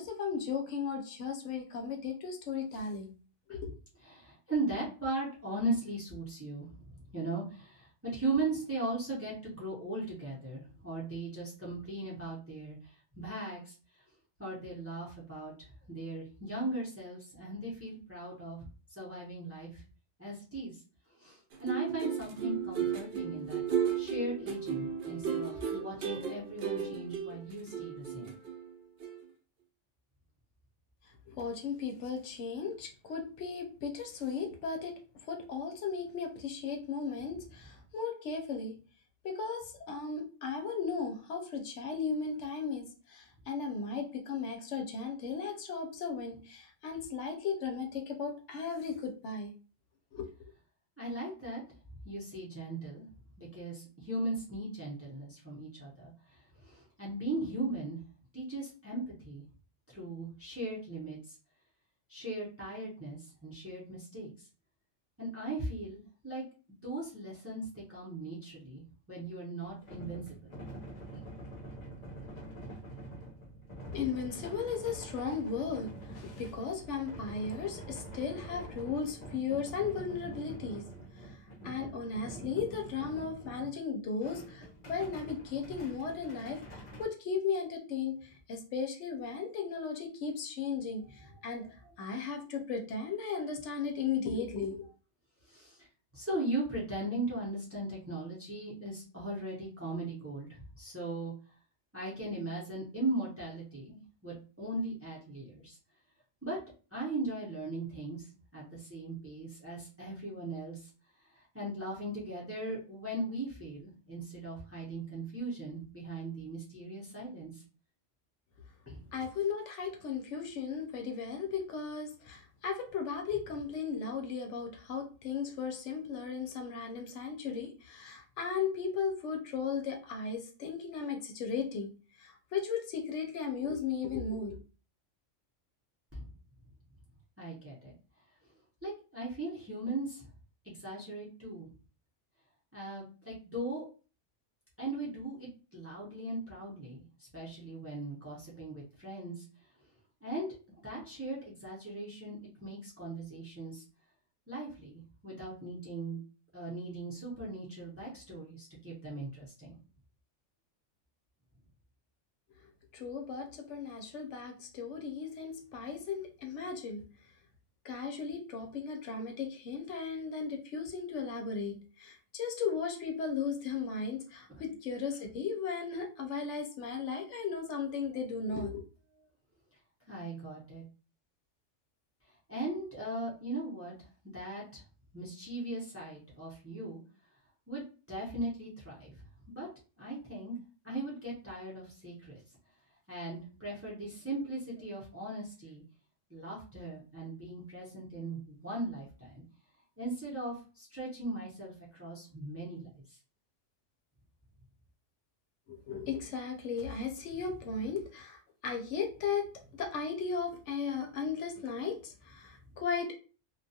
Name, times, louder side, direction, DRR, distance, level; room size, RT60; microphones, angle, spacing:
voice 1, 0.0-3.1 3.5-3.8 31.3-35.0 35.3-38.7 39.2-49.5 50.1-50.3 73.9-80.8 81.2-81.4 81.6-91.7 92.0-94.9 119.1-131.9 132.2-134.6 162.9-167.0 167.8-178.8 205.7-209.5 209.8-213.1, left 5 dB, 75° left, 4 dB, 0.9 m, -36 dB
voice 2, 4.0-13.7 14.4-15.5 15.9-18.6 19.0-19.8 20.2-20.8 21.2-23.6 24.0-28.3 51.0-51.6 52.0-53.0 53.4-58.0 58.3-59.4 59.9-61.3 62.1-64.3 65.2-66.4 66.8-70.6 71.1-71.2 91.3-91.4 95.4-95.8 96.1-101.3 101.9-105.8 106.4-106.6 106.9-108.3 108.5-110.9 111.3-117.6 118.9-119.0 136.1-136.2 137.4-137.9 138.8-140.3 140.6-141.7 142.7-143.9 144.8-149.4 150.2-150.5 150.8-153.8 154.5-156.2 156.5-159.8 174.6-174.7 180.1-180.8 182.5-183.9 184.2-184.8 185.1-187.0 187.7-187.8 188.1-189.1 189.5-189.7 190.0-190.6 190.8-192.4 193.1-195.8 196.3-199.4 200.0-203.2, right 2 dB, 15° right, -5 dB, 0.6 m, -38 dB
sound 1, 21.5-28.7 29.0-29.2, right 8 dB, 60° right, 0.7 m, -34 dB
sound 2, 69.6-83.8 84.2-87.0, right 1 dB, 45° left, 0.6 m, -46 dB
2.3 x 2.3 x 2.7 m, 0.36 s
omnidirectional pair, 1.3 m